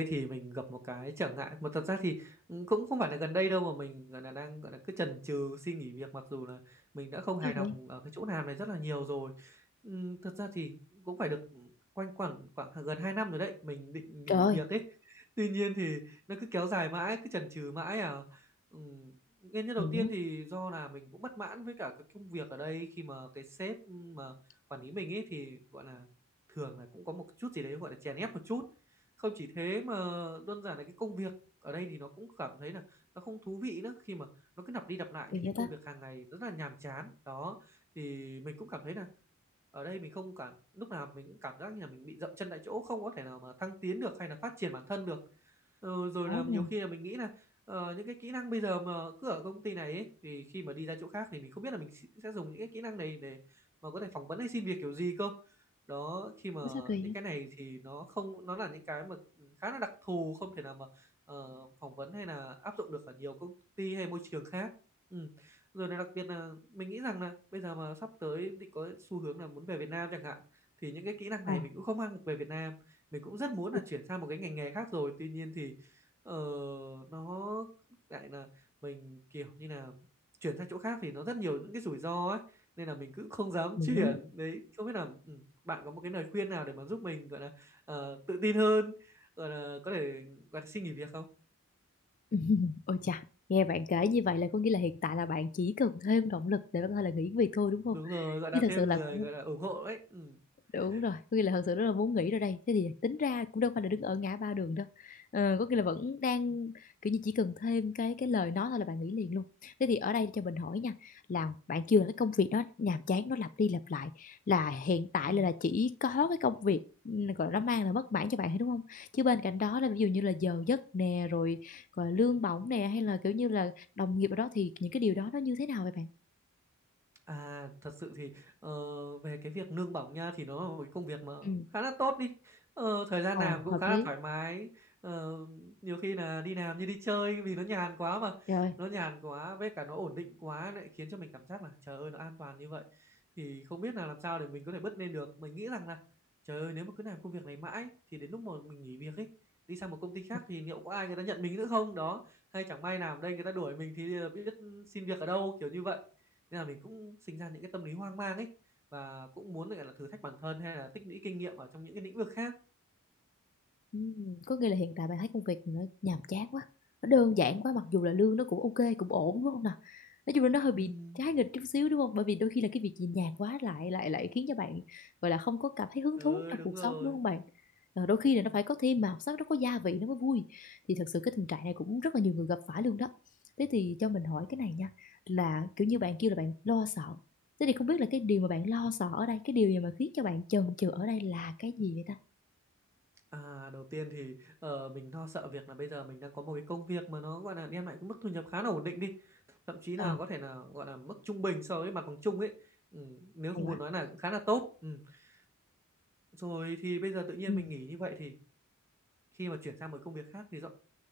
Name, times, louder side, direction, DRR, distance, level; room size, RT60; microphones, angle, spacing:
voice 1, 0.0-11.7 12.0-14.8 15.1-18.5 18.7-19.1 19.4-24.3 24.7-26.1 26.5-28.6 29.2-31.3 31.6-32.8 33.1-34.3 34.6-37.6 37.9-39.1 39.7-45.2 45.8-47.3 47.7-53.4 53.8-55.3 55.9-64.7 65.1-70.4 70.8-72.7 73.1-75.7 76.2-77.7 78.1-78.5 78.8-80.1 80.4-82.4 82.8-91.3 97.9-100.4 100.9-101.0 115.3-115.5 127.3-138.5 138.8-146.0 146.5-149.3 149.7-152.2 152.5-156.0 156.5-158.5 158.9-162.5 170.7-171.2 176.2-177.2 178.3-178.6 193.3-199.4 199.7-202.5 202.9-205.4 206.3-208.3 209.4-210.7, right 1 dB, 10° right, 5 dB, 1.3 m, -38 dB
voice 2, 7.4-7.7 14.3-14.6 19.8-20.1 35.3-35.7 46.3-46.7 56.6-57.2 71.5-71.6 83.8-84.1 92.3-93.2 93.5-98.2 98.5-99.3 100.7-126.1 131.4-131.7 133.4-134.1 138.5-138.7 163.9-166.7 167.0-177.4 178.0-183.1 183.6-187.2 187.6-192.2 200.0-200.2 203.6-203.8 207.5-207.7, left 5 dB, 35° left, 14 dB, 0.3 m, -31 dB
8.4 x 6.5 x 5.5 m, 0.37 s
head